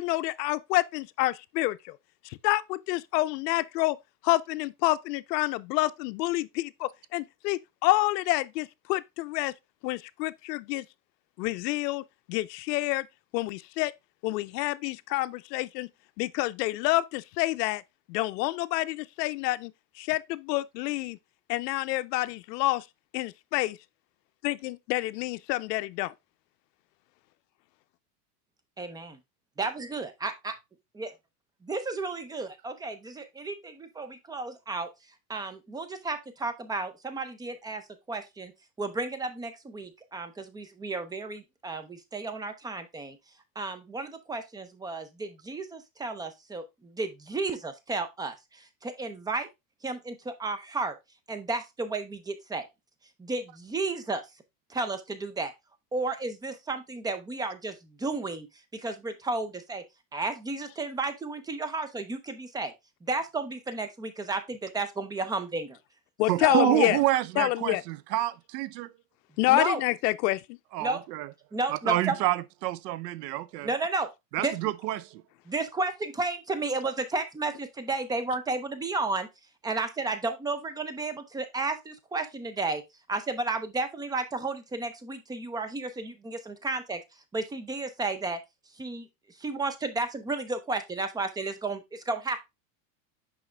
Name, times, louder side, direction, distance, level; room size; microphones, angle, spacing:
voice 1, 0.0-2.0 2.2-4.0 4.2-9.5 9.8-10.8 11.4-12.0 12.3-13.1 13.3-13.9 14.2-15.9 16.2-17.8 18.1-19.7 20.0-21.2 21.5-22.8 23.1-23.8 24.4-26.1 66.2-67.0 67.4-67.8 69.4-70.6, left 19 dB, 80° left, 0.6 m, -28 dB
voice 2, 28.8-29.2 29.6-30.6 31.0-31.1 31.6-34.9 35.3-37.8 38.1-38.5 38.8-43.2 43.6-49.5 49.8-51.0 51.3-52.6 53.2-54.2 54.7-55.5 55.9-58.5 58.7-59.8 60.1-62.7 63.0-65.7 66.4-66.8 69.5-69.8 70.8-71.0 71.5-72.1 73.6-74.1 74.4-74.5 75.5-79.3 79.6-82.8 83.1-87.0 87.3-88.4 88.8-89.1 89.4-92.5, right 3 dB, 10° right, 0.6 m, -32 dB
voice 3, 66.3-68.9 70.7-71.3 71.7-73.7 74.3-75.2, right 16 dB, 80° right, 0.7 m, -28 dB
6.3 x 5.0 x 3.3 m
supercardioid pair, 135°, 48 cm